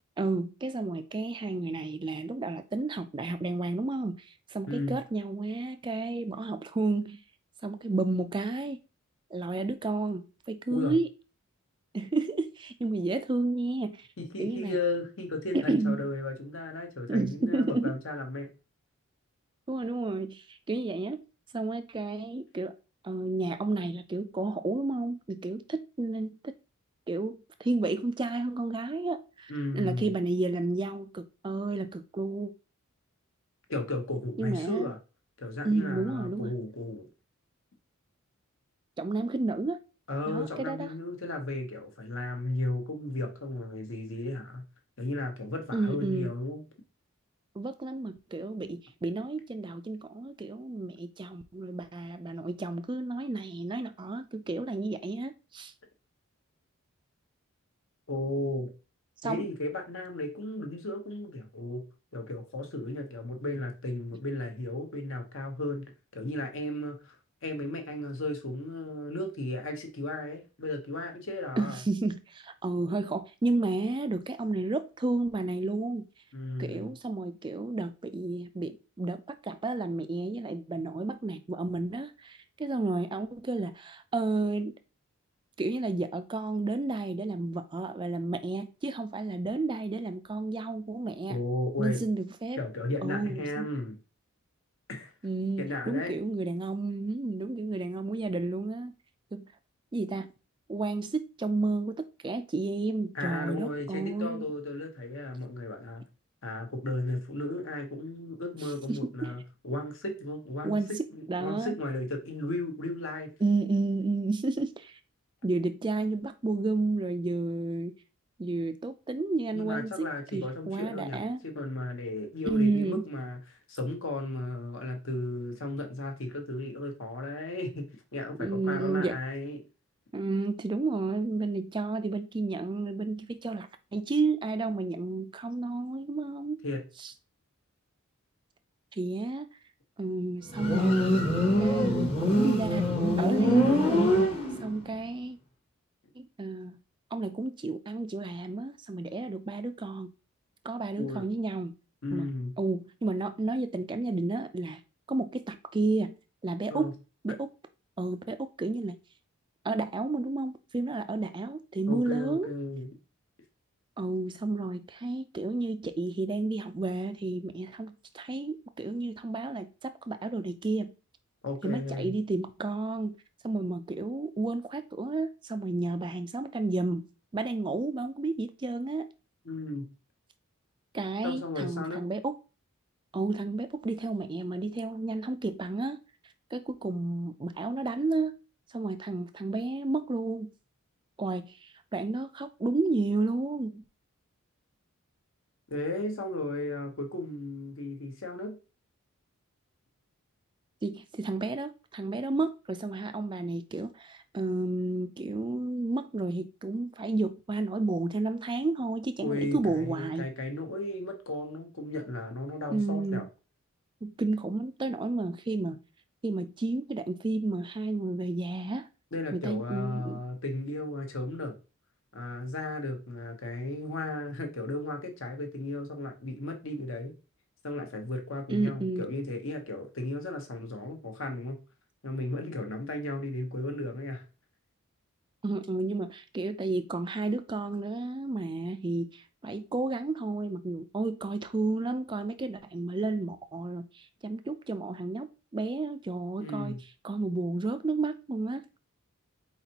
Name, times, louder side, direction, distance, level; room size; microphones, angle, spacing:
voice 1, 0.2-7.2 7.6-8.8 9.3-11.1 11.9-14.1 14.4-14.8 15.5-16.1 17.1-17.9 19.7-21.2 21.5-22.8 23.0-26.5 27.1-32.5 34.4-34.9 35.6-36.5 39.0-39.8 40.3-40.9 45.7-46.3 47.6-55.7 59.2-59.5 71.6-76.0 76.6-84.7 85.6-91.4 91.8-92.6 93.0-93.7 95.2-98.9 99.3-99.5 99.9-100.3 100.7-104.5 108.9-109.3 110.6-111.0 111.3-111.7 113.4-115.0 115.4-117.9 118.4-121.4 122.4-123.0 128.4-129.2 130.1-136.6 137.0-137.1 138.9-139.5 140.0-141.2 141.6-142.9 143.2-144.1 144.6-145.4 146.2-146.8 147.1-150.1 150.6-151.7 152.1-152.3 152.6-154.8 155.1-156.2 156.4-156.9 157.2-157.5 158.0-159.0 159.6-162.5 164.0-170.9 171.6-173.2 173.4-177.1 177.3-179.1 180.9-182.4 183.1-186.0 186.5-188.4 188.7-190.5 191.2-193.8 200.8-210.2 212.7-213.2 214.0-215.8 216.2-218.9 219.3-220.2 228.5-229.1 235.4-245.3 245.5-248.6, right 3 dB, 20° right, 0.3 m, -31 dB
voice 2, 4.7-5.0 10.7-11.0 14.2-18.5 29.5-30.1 33.7-35.0 35.4-37.1 40.1-44.6 45.0-46.6 58.1-58.7 59.2-61.8 62.1-67.2 67.4-71.8 76.3-76.9 91.3-92.0 92.6-94.0 94.9-95.1 95.6-96.1 103.1-106.0 106.4-113.3 119.5-129.6 136.6-136.8 151.0-151.3 152.0-152.5 156.7-156.9 161.9-162.9 171.4-172.1 179.4-179.9 181.2-182.0 195.7-198.6 209.2-213.2 219.1-221.5 222.1-227.1 227.6-231.6 232.0-234.2 246.4-246.8, left 2 dB, 60° left, 0.9 m, -35 dB
Motorcycle, 140.5-144.9, equal, 25° left, 0.9 m, -25 dB
4.3 x 4.1 x 2.8 m
head